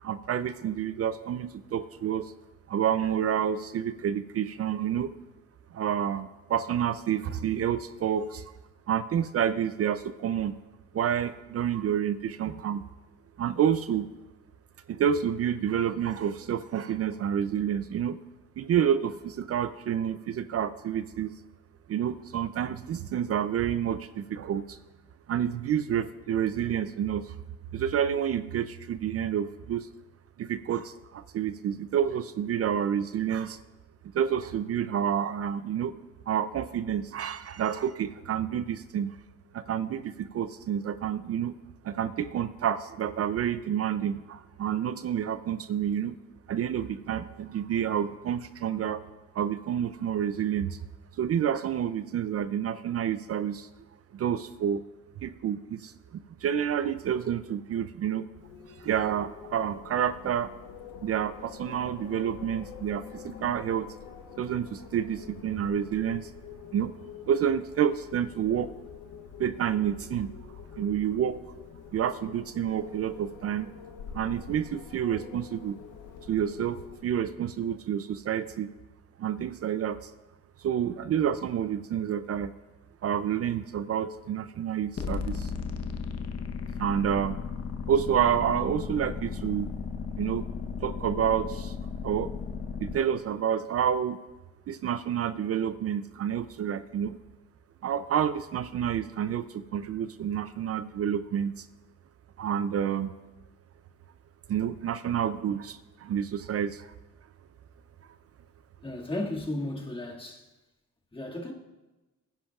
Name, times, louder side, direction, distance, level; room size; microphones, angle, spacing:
voice 1, 0.0-2.3 2.7-5.1 5.7-8.5 8.9-10.6 10.9-12.9 13.4-14.1 14.9-18.2 18.6-21.3 21.9-24.8 25.3-27.3 27.7-29.9 30.4-33.6 34.0-35.9 36.3-39.2 39.5-41.6 41.8-46.2 46.5-49.0 49.3-50.8 51.2-53.7 54.1-54.8 55.2-58.3 58.8-60.5 61.0-63.9 64.4-66.3 66.7-66.9 67.3-68.7 69.4-70.3 70.7-71.4 71.9-73.7 74.1-75.8 76.3-78.7 79.2-80.1 80.6-82.5 83.0-85.5 86.8-87.4 87.9-89.7 90.2-90.4 90.8-91.7 92.0-92.3 92.8-94.2 94.7-97.2 97.8-101.7 102.4-103.1 104.5-106.9, right 9 dB, 50° right, 0.5 m, -29 dB
Wind, 58.3-77.3, left 7 dB, 85° left, 0.8 m, -46 dB
sound 1, 85.0-93.0, left 5 dB, 55° left, 1.0 m, -35 dB
voice 2, 108.8-110.5 111.1-111.5, left 1 dB, 20° left, 2.0 m, -34 dB
19.5 x 10.0 x 2.4 m
cardioid pair, 90°, 30 cm